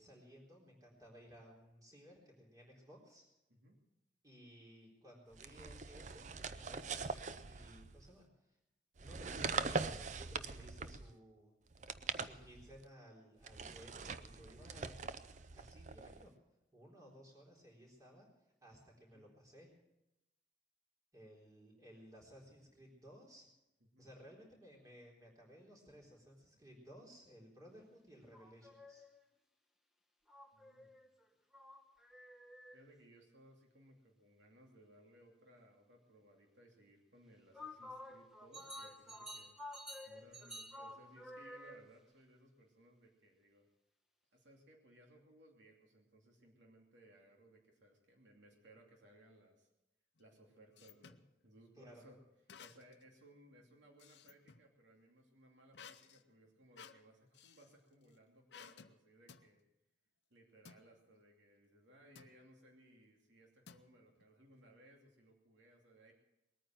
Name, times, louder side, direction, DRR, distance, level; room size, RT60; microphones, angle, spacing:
voice 1, 0.0-3.3 4.2-8.6 9.0-11.5 12.1-15.0 15.5-16.4 16.7-18.3 18.6-19.7 21.1-23.5 24.0-29.1 51.8-52.0, equal, 20° right, -2 dB, 3.9 m, -58 dB
sound 1, 5.3-8.1 9.0-11.2 11.7-12.9 13.4-16.3, right 4 dB, 40° right, 0.5 m, -42 dB
sound 2, 28.3-29.2 30.3-32.9 37.5-42.0, left 1 dB, 5° right, 1.1 m, -51 dB
voice 2, 30.5-31.0 32.7-39.5 40.0-43.7 44.3-49.7 50.2-52.2 52.6-59.6 60.3-66.1, right 1 dB, 80° right, 1 dB, 2.8 m, -64 dB
heavy squeak, 50.2-51.3 52.5-53.1 53.4-54.7 55.7-57.7 58.5-58.9 59.3-59.5 60.6-60.9 62.2-62.4 63.7-64.2, left 6 dB, 65° left, 0.7 m, -57 dB
20.0 x 9.3 x 7.6 m, 0.92 s
head